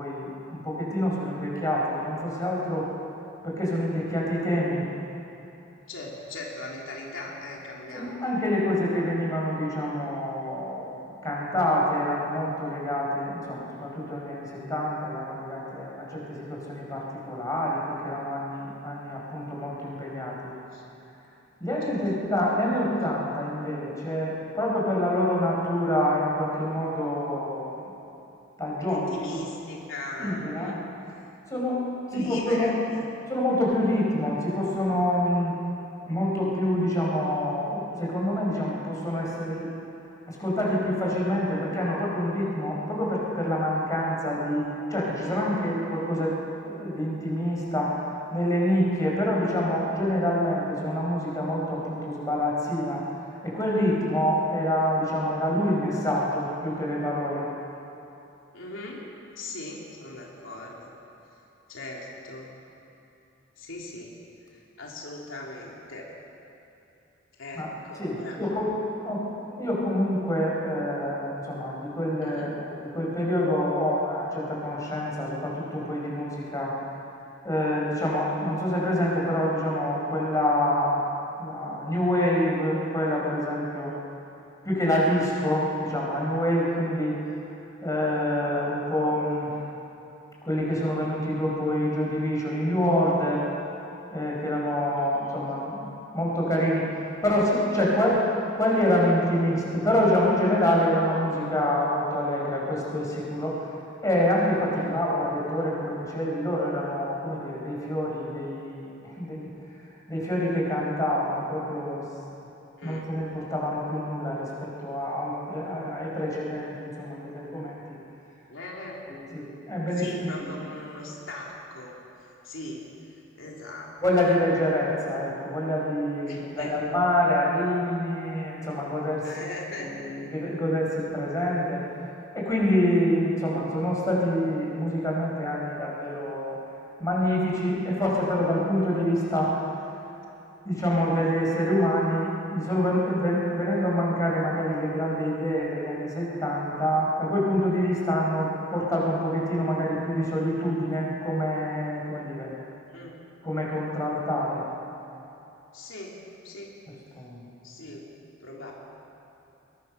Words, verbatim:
un pochettino sono invecchiati, non fosse altro perché sono invecchiati i temi. Certo, certo, la mentalità è cambiata. Anche le cose che venivano, diciamo, cantate erano molto legate, insomma, soprattutto negli anni settanta, erano legate a certe situazioni particolari, perché erano anni, anni appunto molto impegnati. Gli anni ottanta invece, proprio per la loro natura in qualche modo tagionistica, sono, si possono, sono molto più ritmo, si possono molto più, diciamo, secondo me, diciamo, possono essere ascoltati più facilmente perché hanno proprio un ritmo, proprio per, per la mancanza di, certo ci sarà anche qualcosa di intimista nelle nicchie, però diciamo generalmente sono una musica molto appunto sbalazzina e quel ritmo era, diciamo, era lui il messaggio più che le parole. Mm-hmm. Sì, sono d'accordo, certo, sì sì, assolutamente. Eh, ah, sì, io, io comunque eh, insomma di quel, di quel periodo ho una certa conoscenza, soprattutto poi di musica. Eh, diciamo, non so se è presente, però diciamo quella new wave, quella per esempio, più che la disco, diciamo, la new wave, quindi eh, un po' quelli che sono venuti dopo i Joy Division, i New Order, eh, che erano insomma molto carini, però sì, cioè, que- quelli erano intimisti, però diciamo in generale era una musica molto allegra, questo è sicuro, e anche in particolare lettore, come dicevi, loro erano dei fiori, dei, dei, dei fiori che cantavano, proprio non se ne portavano più nulla rispetto a, a, ai precedenti, insomma, degli argomenti. Sì, è benissimo. Sì, proprio uno stacco, sì, esatto. Quella di leggerezza, ecco, quella di andare al mare, a Rimini, insomma, godersi, godersi il presente. E quindi, insomma, sono stati musicalmente anni davvero magnifici e forse però dal punto di vista, diciamo, degli esseri umani, mi sono venendo a mancare magari le grandi idee degli anni settanta, da quel punto di vista hanno portato un pochettino magari più di solitudine come, come dire, come contraltare. Sì, sì, sì, probabile.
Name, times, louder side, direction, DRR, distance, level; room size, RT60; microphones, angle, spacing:
voice 1, 0.0-2.9 3.4-4.9 7.9-20.5 21.6-27.9 28.6-29.3 30.2-30.7 31.5-32.7 33.3-35.5 36.1-39.7 40.3-46.4 46.6-48.1 48.3-53.1 53.4-57.5 67.5-67.7 68.0-76.8 77.4-81.0 81.4-83.9 84.6-87.2 87.8-89.6 90.4-93.4 94.1-95.9 96.1-98.2 98.5-103.7 104.0-109.5 110.1-112.1 112.8-118.0 119.1-120.5 124.0-129.4 129.8-131.8 132.3-136.6 137.0-139.6 140.6-152.5 153.4-154.6 157.1-157.5, left 1 dB, 15° left, -3 dB, 5.8 m, -26 dB
voice 2, 5.9-8.1 20.7-20.8 21.8-22.0 28.9-30.8 32.1-33.0 58.5-59.0 59.3-60.9 61.7-62.5 63.6-64.1 64.5-66.1 67.4-68.4 72.2-72.5 95.0-95.5 104.8-105.2 112.8-113.1 118.5-119.0 120.0-122.0 122.4-122.8 123.4-123.9 124.2-124.3 126.3-126.8 129.2-129.9 152.9-153.2 155.7-156.2 156.4-156.7 157.6-158.1 158.4-158.7, left 2 dB, 85° left, -2 dB, 3.3 m, -39 dB
22.0 x 22.0 x 6.7 m, 2.8 s
head